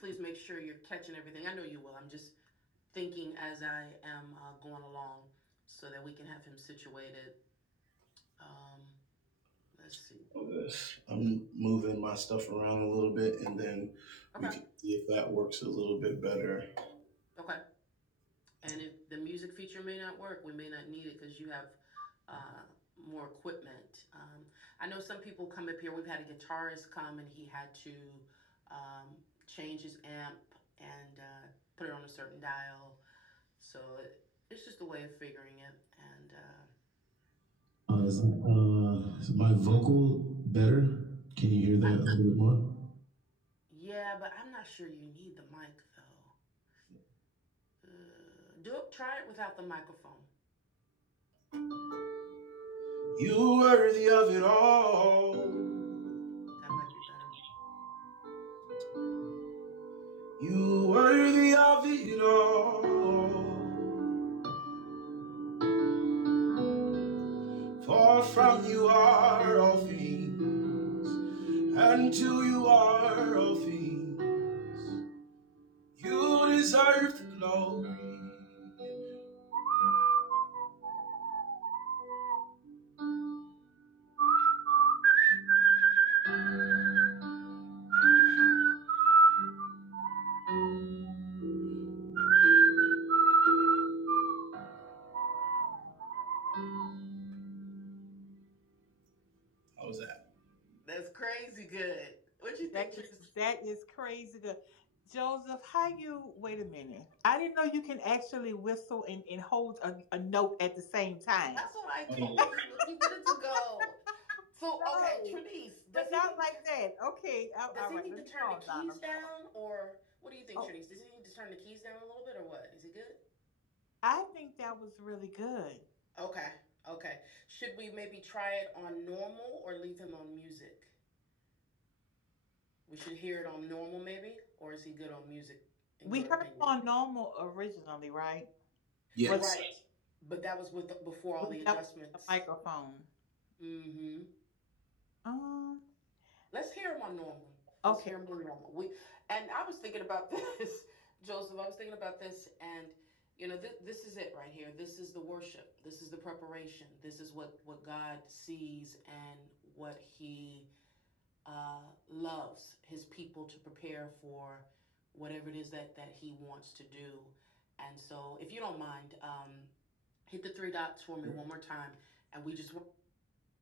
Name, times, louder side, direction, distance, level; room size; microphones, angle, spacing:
voice 1, 0.0-2.3 2.9-5.2 5.7-7.3 8.4-8.9 9.8-10.3 14.3-14.6 17.4-17.6 18.6-29.2 29.5-30.4 30.8-31.5 31.8-34.2 34.5-36.7 38.2-38.3 41.8-41.9 43.7-46.3 46.7-46.9 47.8-50.3 56.6-57.3 100.8-102.1 102.4-103.1 111.5-116.6 117.7-119.9 120.2-123.1 126.1-130.7 132.9-135.6 136.0-136.6 139.1-139.6 140.2-142.4 143.6-144.3 146.5-147.5 147.8-160.6 161.4-164.6 165.1-167.3 167.8-169.7 170.3-172.8, equal, 5° left, 0.6 m, -45 dB
voice 2, 10.3-14.5 14.8-17.0 37.9-42.9 51.5-75.2 76.0-83.5 84.2-98.4 99.8-100.2 112.2-112.4 139.2-139.5 171.2-171.3, right 5 dB, 70° right, 0.4 m, -28 dB
voice 3, 103.4-104.6 105.1-111.6 112.4-112.5 112.8-113.4 114.8-115.3 116.1-118.0 118.4-118.8 120.6-120.7 124.0-125.8 133.0-133.1 136.0-138.5 139.2-139.4 141.7-141.8 142.3-143.1 145.2-145.8 147.8-148.0, left 6 dB, 85° left, 0.3 m, -35 dB
3.5 x 2.0 x 2.9 m
head